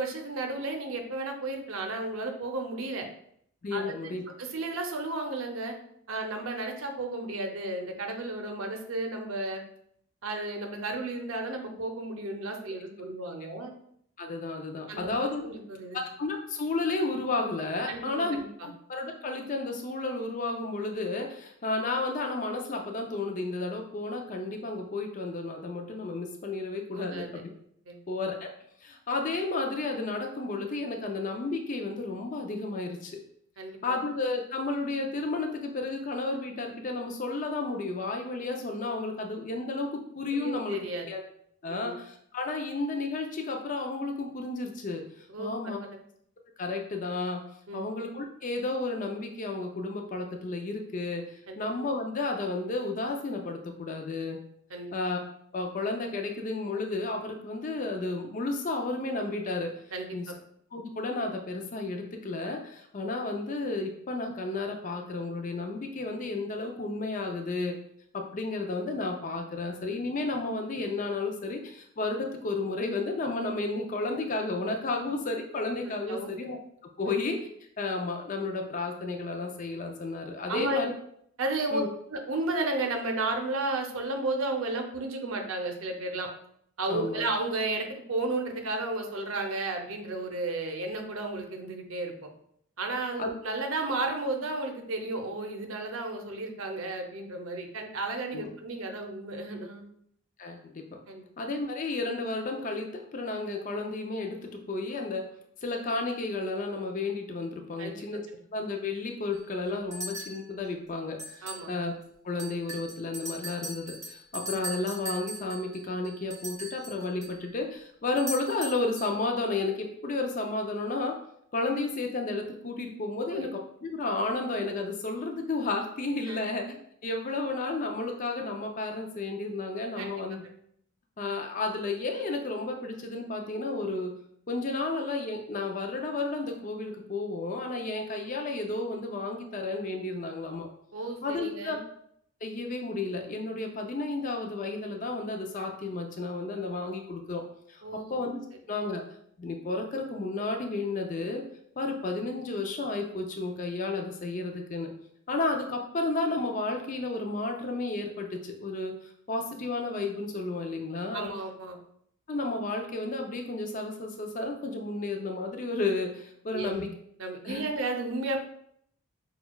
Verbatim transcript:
வருஷத்துக்கு நடுவுல நீங்க எப்ப வேணா போயிருக்கலாம். ஆனா உங்களால போக முடியல. புரியுது, அல்லது புரியுது. சில இதெல்லாம் சொல்லுவாங்கல்லங்க. அ நம்ம நெனச்சா போக முடியாது. இந்த கடவுளோட மனசு நம்ப அது நமக்கு அருள் இருந்தா தான் நம்ம போக முடியும்லாம் சில இது சொல்லுவாங்க. அதுதான், அதுதான். அந்த அதாவது மாதிரி உங்களுக்கு ஒரு அதுக்குள்ள சூழலே உருவாகல. ஆனா கண்டிப்பா, கண்டிப்பா. வருடம் கழித்து அந்த சூழல் உருவாகும் பொழுது, அ நான் வந்து ஆனா மனசுல அப்பதான் தோணுது. இந்த தடவ போனா கண்டிப்பா அங்க போயிட்டு வந்துரணும். அத மட்டும் நம்ம மிஸ் பண்ணிறவே கூடாது கூடாது. அப்டி சரி. போறேன். அதே மாதிரி அது நடக்கும் பொழுது எனக்கு அந்த நம்பிக்கை வந்து ரொம்ப அதிகமாயிருச்சு. கண்டிப்பா. அது நம்மளுடைய திருமணத்துக்கு பிறகு கணவர் வீட்டார்கிட்ட நம்ம சொல்ல தான் முடியும். வாய் வழியா சொன்னா அவங்களுக்கு அது எந்த அளவுக்கு புரியும்னு புரியும் நம்மளுக்கு தெரியாது. தெரியாது. ஆ ம். ஆனா இந்த நிகழ்ச்சிக்கு அப்புறம் அவங்களுக்கும் புரிஞ்சிருச்சு. ஓ! ஆமா. பரவால்ல. சொல்றது கரெக்ட்டு தான். ம். அவங்களுக்குள்ள ஏதோ ஒரு நம்பிக்கை அவங்க குடும்ப பழக்கத்துல இருக்கு. நம்ம கண்டிப்பா. வந்து அத வந்து உதாசீனப்படுத்தக்கூடாது. ஆ கண்டிப்பா. அ குழந்தை கிடைக்குதுங்கும் பொழுது, அவருக்கு வந்து அது முழுசா அவருமே நம்பிட்டாரு. நீ கண்டிப்பா. சொல்லும்போது கூட நான் அத பெருசா எடுத்துக்கல. ஆனா வந்து இப்ப நான் கண்ணார பார்க்குறேன். உங்களுடைய நம்பிக்கை வந்து எந்த அளவுக்கு உண்மையாகுது அப்படிங்கிறத வந்து நான் பார்க்குறேன். சரி இனிமே நம்ம வந்து என்ன ஆனாலும் சரி, வருடத்துக்கு ஒரு முறை வந்து நம்ம நம்ம என் குழந்தைக்காக உனக்காகவும் சரி, குழந்தைக்காகவும் சரி அங்க போயி ஆமா நம்மளோட பிரார்த்தனைகள் எல்லாம் செய்யலாம்னு சொன்னாரு. அதே ஆமா. மாரி அது ம். உண்மதானங்க. நம்ம நார்மலா சொல்லம்போது அவங்க எல்லாம் புரிஞ்சுக்க மாட்டாங்க சில பேர்லாம். அவங்க ஆமா. அவங்க இடத்துக்கு போணுன்றதுக்காக அவங்க சொல்றாங்க அப்டின்ற ஒரு எண்ணம் கூட அவங்களுக்கு இருந்துகிட்டே இருக்கும். ஆனா அது அது நல்லதா மாறும்போது தான் அவங்களுக்கு தெரியும். ஓ! இதனால தான் அவங்க சொல்லியிருக்காங்க அப்டின்ற மாரி. கண் அழகா நீங்க ஆமா. சொன்னீங்க. அதான் உண்ம. கண்டிப்பா. கண்டிப்பா. அதே மாரி இரண்டு வருடம் கழித்து, அப்புறம் நாங்க குழந்தையுமே எடுத்துட்டு போயி, அந்த சில காணிக்கைகள் எல்லாம் நம்ம வேண்டிட்டு வந்திருப்போம். அங்க சின்ன கண்டிப்பா, கண்டிப்பா. சின்னதா அந்த வெள்ளி பொருட்கள் எல்லாம் ரொம்ப சின்னதா விப்பாங்க. ஆமா. அ குழந்தை உருவத்துல அந்த மாரிலாம் இருந்தது. அப்புறம் அதெல்லாம் வாங்கி சாமிக்கு காணிக்கையா போட்டுட்டு, அப்புறம் வழிபட்டுட்டு வரும்பொழுது அதுல ஒரு சமாதானம். எனக்கு எப்படி ஒரு சமாதானம்னா, குழந்தையும் சேர்த்து அந்த இடத்துக்கு கூட்டிட்டு போம்போது எனக்கு போயிரும். அப்படி ஒரு ஆனந்தம். எனக்கு அது சொல்றதுக்கு வார்த்தையே இல்ல. எவ்வளவு நாள் நம்மளுக்காக நம்ம பேரண்ட்ஸ் வேண்டியிருந்தாங்க. நம்ம கண்டிப்பா, வந்து கண்டிப்பா. அ அதுல ஏன் எனக்கு ரொம்ப பிடிச்சதுன்னு பார்த்தீங்கன்னா, ஒரு கொஞ்ச நாளெல்லாம் எ நான் வருட வருடம் அந்த கோவிலுக்கு போவோம். ஆனா, என் கையால ஏதோ வந்து வாங்கி தரேன்னு வேண்டியிருந்தாங்களாமா. ஓ! அது சரிங்க. வந்து செய்யவே முடியல. என்னுடைய பதினைந்தாவது வயதுல தான் வந்து அது சாத்தியமாச்சு. நான் வந்து அந்த வாங்கி குடுக்குறோம். ஓ! அப்ப வந்து சரி. சொன்னாங்க, "நீ பொறக்கறக்கு முன்னாடி வேண்டுனது, பாரு பதினைந்து வருஷம் ஆயிப்போச்சு உன் கையால அத செய்யறதுக்குன்னு." ஆனா, அதுக்கப்புறம் தான் நம்ம வாழ்க்கையில ஒரு மாற்றமே ஏற்பட்டுச்சு. ஒரு பாசிட்டிவான வைப்ன்னு சொல்லுவோம் இல்லைங்களா? ஆமா, ஆமா. நம்ம வாழ்க்கை வந்து அப்படியே கொஞ்சம் சர சர சர சரன்னு கொஞ்சம் முன்னேறுன மாதிரி ஒரு ஒரு ஏன் நம்பிக்கை. நம் இல்லங்க அது உண்மையா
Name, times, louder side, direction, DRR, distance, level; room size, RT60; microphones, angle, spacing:
voice 1, 0.0-3.1 3.7-3.8 4.4-5.8 6.1-9.6 10.2-13.7 14.9-15.2 15.4-16.0 17.9-18.7 26.9-27.4 27.9-28.0 33.6-34.0 40.4-41.1 41.7-42.0 45.3-46.0 47.7-47.9 51.5-51.6 54.7-54.9 59.9-60.3 76.1-76.3 80.5-80.8 81.4-81.8 82.1-86.3 86.8-92.3 92.8-99.8 101.1-101.2 107.8-108.0 111.4-111.7 123.3-123.5 126.3-126.4 130.0-130.2 140.9-141.8 147.8-148.2 161.1-161.8 166.5-166.9 167.2-168.4, right 2 dB, 75° right, 3 dB, 0.6 m, -33 dB
voice 2, 3.6-4.2 14.2-15.5 15.9-27.5 28.1-28.5 28.8-33.2 33.8-41.2 41.6-45.0 45.4-45.8 46.6-47.4 47.7-54.4 54.9-55.2 55.5-59.7 60.1-60.3 60.7-67.8 68.1-76.6 77.0-77.5 77.8-80.9 81.7-81.9 86.9-87.2 93.2-93.3 98.3-98.5 100.4-101.0 101.4-105.3 105.6-108.3 108.5-112.0 112.2-121.2 121.5-130.5 131.2-134.1 134.5-140.7 141.2-141.8 142.4-147.4 147.7-148.4 148.7-149.0 149.4-151.4 151.8-154.9 155.3-158.9 159.3-161.3 162.3-166.9 167.4-167.7, left 3 dB, 40° left, 3 dB, 0.4 m, -32 dB
sound 1, 109.3-109.4 109.9-110.4 111.2-111.7 112.0-112.1 112.4-117.4 118.2-119.2, right 1 dB, 15° right, 0.9 m, -39 dB
6.1 x 2.3 x 2.3 m, 0.68 s
head